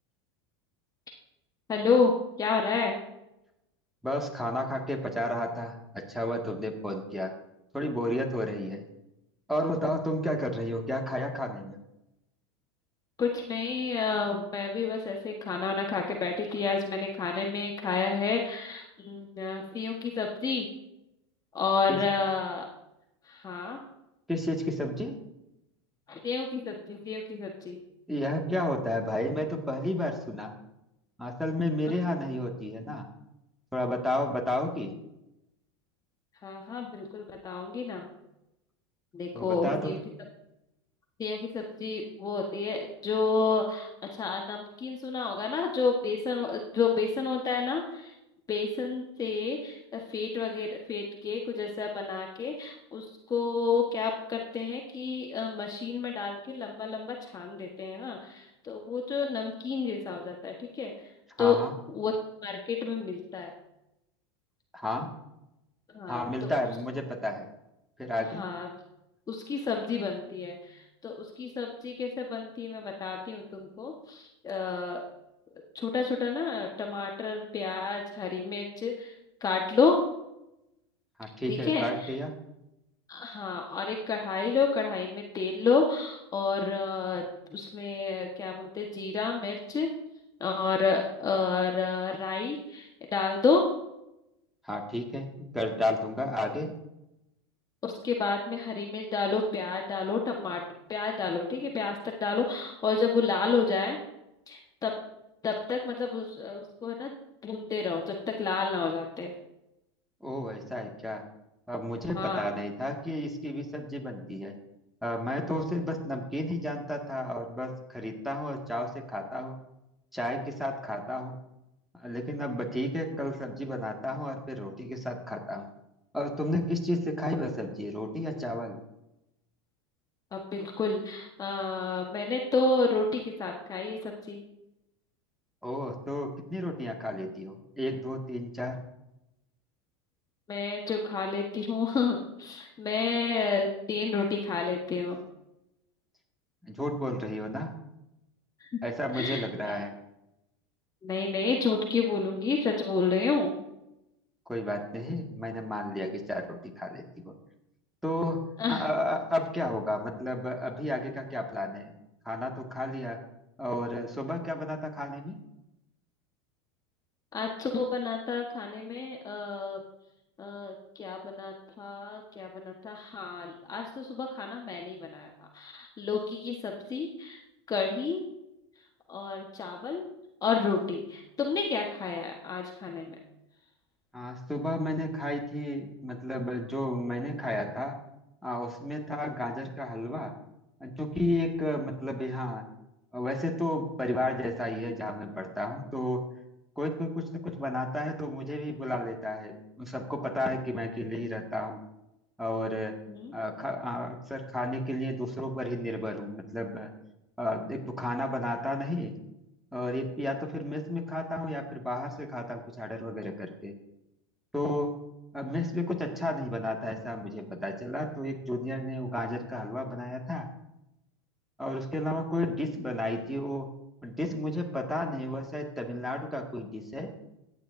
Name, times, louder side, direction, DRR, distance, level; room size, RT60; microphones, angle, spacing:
voice 1, 1.7-2.1 2.4-3.0 13.2-20.7 21.5-22.6 23.3-23.8 26.1-27.8 36.4-38.1 39.1-40.0 41.2-48.1 48.5-60.9 61.4-61.6 61.9-62.1 62.4-63.5 65.9-66.5 68.3-68.7 69.3-75.0 75.7-79.1 79.4-80.0 81.5-82.1 83.1-87.2 87.5-89.9 90.4-93.7 97.8-100.6 100.9-104.0 104.5-104.9 105.4-107.1 107.4-109.3 112.1-112.4 130.3-134.4 140.5-145.2 148.6-148.8 149.1-149.4 151.0-153.6 158.6-158.8 167.3-169.8 170.4-175.3 175.5-177.4 177.7-178.2 179.1-180.0 180.4-183.1 203.1-203.3, left 4 dB, 25° left, 2 dB, 1.3 m, -30 dB
voice 2, 4.0-7.4 7.7-8.8 9.5-11.8 21.9-22.1 24.3-25.2 28.1-30.5 31.2-33.1 33.7-34.9 39.3-39.9 61.4-61.7 64.7-65.1 66.1-67.5 68.0-68.5 81.2-82.3 94.6-96.7 110.2-111.3 111.7-114.6 115.0-119.6 120.1-121.4 121.9-125.7 126.1-128.8 135.6-138.8 146.6-147.7 148.8-149.9 154.5-157.3 158.0-161.9 162.3-163.2 163.6-165.4 184.1-188.0 188.4-190.3 190.8-192.7 193.1-196.3 196.8-201.8 202.4-203.0 203.3-206.9 207.4-209.2 209.7-213.7 214.5-214.9 215.3-220.5 221.6-223.7 224.0-227.1, left 1 dB, ahead, 2 dB, 2.0 m, -32 dB
15.0 x 9.6 x 2.7 m, 0.87 s
hypercardioid pair, 95°, 14 cm